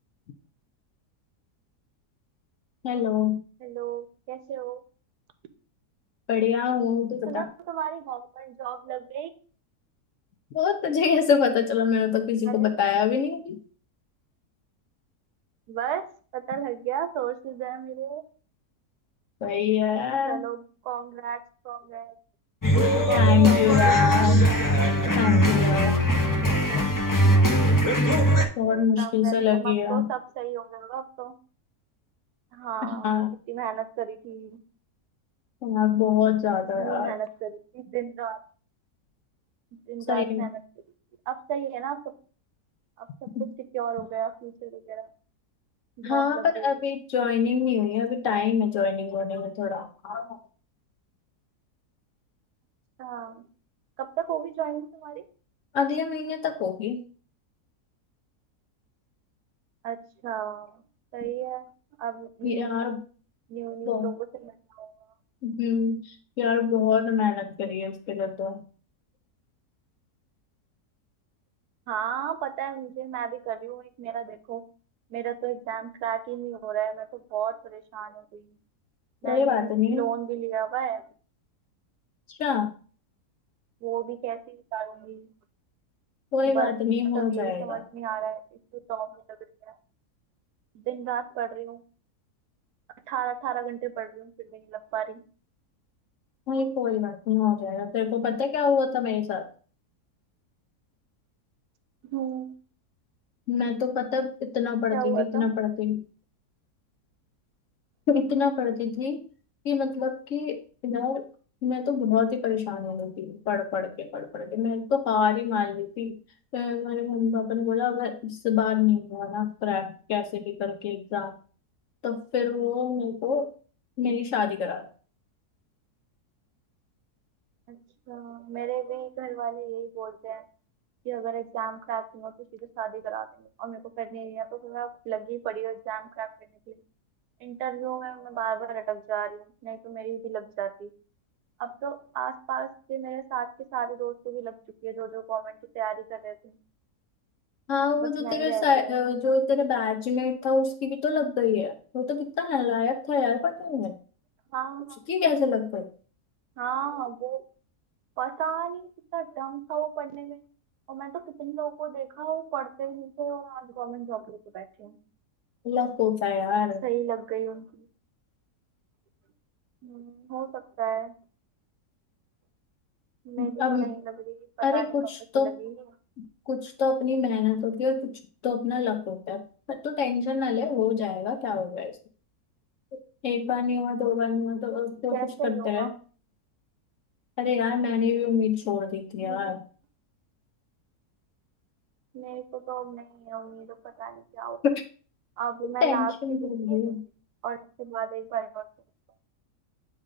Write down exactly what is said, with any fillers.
Hello. Hello. कैसे हो? बढ़िया हूँ, तू बता। सुना तुम्हारी गवर्नमेंट जॉब लग गई। वो तुझे कैसे पता चला? मैंने तो किसी को अरे बताया भी नहीं। बस पता लग गया, सोर्सेज है मेरे। सही है। चलो, कॉन्ग्रेट्स कॉन्ग्रेट्स। थैंक यू यार। थैंक यू यार। बहुत मुश्किल से कॉन्ग्रेट्स, लगी अब है। तो सब सही हो गया होगा अब तो। हाँ, हाँ कितनी मेहनत करी थी। यार, बहुत ज्यादा कितनी यार। मेहनत करी थी, दिन रात। दिन रात सही में। मेहनत करी थी, अब सही है ना अब सब। अब सब कुछ सिक्योर हो गया, फ्यूचर वगैरह। जॉब हाँ, लग पर गई। अभी ज्वाइनिंग नहीं हुई है, अभी टाइम है ज्वाइनिंग होने में थोड़ा। हाँ, कब तक होगी ज्वाइनिंग तुम्हारी? अगले महीने तक होगी। अच्छा, सही है। अब न्यू यार न्यू न्यू तो लोगों से मिलना होगा। हम्म यार, बहुत मेहनत करी है इसके लिए तो। हाँ पता है मुझे, मैं भी कर रही हूँ। एक मेरा देखो, मेरा तो एग्जाम क्रैक ही नहीं हो रहा है, मैं तो बहुत परेशान हो गई। कोई मैंने बात नहीं। लोन भी लिया हुआ है, अच्छा। वो भी कैसे निकालूंगी। कोई बस बात नहीं, हो मतलब यही जाएगा। समझ नहीं आ रहा है, इसको जॉब नहीं लग रही है। दिन रात पढ़ रही हूँ, अठारह अठारह घंटे पढ़ रही हूँ, फिर भी नहीं लग पा रही। नहीं, कोई बात नहीं, हो जाएगा। तेरे को पता है क्या हुआ था मेरे साथ? हम्म। मैं तो पता है इतना क्या पढ़ती थी, हुआ था? इतना पढ़ती थी, इतना पढ़ती थी कि मतलब कि यार, मैं तो बहुत ही परेशान हो गई थी पढ़ पढ़ के पढ़ पढ़ के। मैं तो हार ही मान ली थी। फिर मेरे मम्मी पापा ने बोला अगर इस बार नहीं हुआ ना क्रैक कैसे भी करके एग्जाम, तो फिर वो मेरे को मेरी शादी करा दी। अच्छा, मेरे भी घर वाले यही बोलते हैं कि अगर एग्जाम क्रैक नहीं हो तो सीधे शादी करा देंगे, और मेरे को करनी नहीं है तो फिर मैं लगी पड़ी हूँ एग्जाम क्रैक करने के लिए। इंटरव्यू में मैं बार बार अटक जा रही हूँ, नहीं तो मेरी भी लग जाती। अब तो आस पास के मेरे साथ के सारे दोस्तों की लग चुकी है, जो जो गवर्नमेंट की तैयारी कर रहे थे। हाँ, वो बस जो मैं ही तेरे रह गई सा- हूँ। अ, जो तेरे बैचमेट था उसकी भी तो लग गई है। वो तो कितना नालायक था यार, पता है? हाँ। उसकी कैसे लग गई? हाँ वो, पता नहीं कितना डम था वो पढ़ने में। और मैं तो कितने लोगों को देखा वो पढ़ते ही नहीं थे और आज गवर्नमेंट जॉब लेके बैठे हैं। लग होता है यार। सही लग गई उनकी। हम्म, हो सकता है। मेरी अब तो नहीं लग रही, अरे पता नहीं कब कुछ तक तो लगेगी। कुछ तो अपनी मेहनत होती है और कुछ तो अपना लक होता है। पर तो टेंशन ना ले, हो जाएगा, क्या हो गया इसमें? एक बार नहीं हुआ, दो बार नहीं हुआ, तो कोशिश कैसे नहीं करते रहे। होगा? अरे यार, मैंने भी उम्मीद छोड़ दी थी यार। हम्म, मेरे को तो अब नहीं है उम्मीद, अब पता नहीं क्या होगा। अब मैं लास्ट टेंशन ही हो दूंगी, गई। और इसके बाद एक बार और सोचूंगी।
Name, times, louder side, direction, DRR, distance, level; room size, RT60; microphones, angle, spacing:
voice 1, 2.8-3.4 6.3-7.5 10.5-13.6 19.4-20.4 23.1-24.5 25.2-26.0 28.6-30.1 32.8-33.3 35.6-37.2 40.1-40.4 43.4-43.5 46.0-50.3 55.7-57.0 62.4-63.0 63.9-64.1 65.4-68.6 79.2-80.1 82.3-82.7 86.3-87.8 96.5-99.5 103.5-106.0 108.1-109.2 109.6-111.3 111.6-116.1 116.5-121.3 122.0-123.5 124.0-124.9 147.7-153.9 155.1-155.9 165.6-166.8 173.4-173.9 174.6-175.5 176.2-178.1 178.4-179.4 179.7-182.0 182.9-185.9 187.4-189.6 194.6-194.8 195.8-197.0, left 7 dB, 65° left, 6 dB, 0.9 m, -26 dB
voice 2, 3.6-4.8 7.3-9.3 12.4-12.7 15.7-16.1 16.3-18.2 20.2-22.2 23.0-24.4 26.7-26.9 28.6-31.3 32.5-34.6 36.8-38.4 39.7-40.6 41.3-42.0 43.0-43.5 43.7-45.1 46.0-46.7 53.0-53.4 54.0-55.3 59.8-60.0 60.2-60.8 61.1-61.7 62.0-62.8 63.5-64.9 71.9-74.6 75.1-78.6 79.2-81.0 83.8-85.3 86.4-86.7 87.1-88.6 88.9-89.2 89.6-89.8 90.7-91.8 93.1-95.2 102.1-102.5 104.9-105.5 127.7-127.8 128.1-130.4 131.0-136.3 136.7-136.8 137.4-140.9 141.6-144.5 144.8-146.6 148.0-149.0 154.5-155.0 156.6-157.4 158.2-160.4 160.9-165.0 166.8-167.7 169.8-171.1 173.2-174.9 175.3-175.8 185.1-185.9 189.2-189.5 192.1-194.6 195.4-196.8 197.4-198.7, right 10 dB, 80° right, 11 dB, 1.2 m, -33 dB
sound 1, 22.6-28.4, right 1 dB, 30° left, 0.4 m, -21 dB
8.6 x 3.2 x 3.7 m, 0.39 s
omnidirectional pair, 1.7 m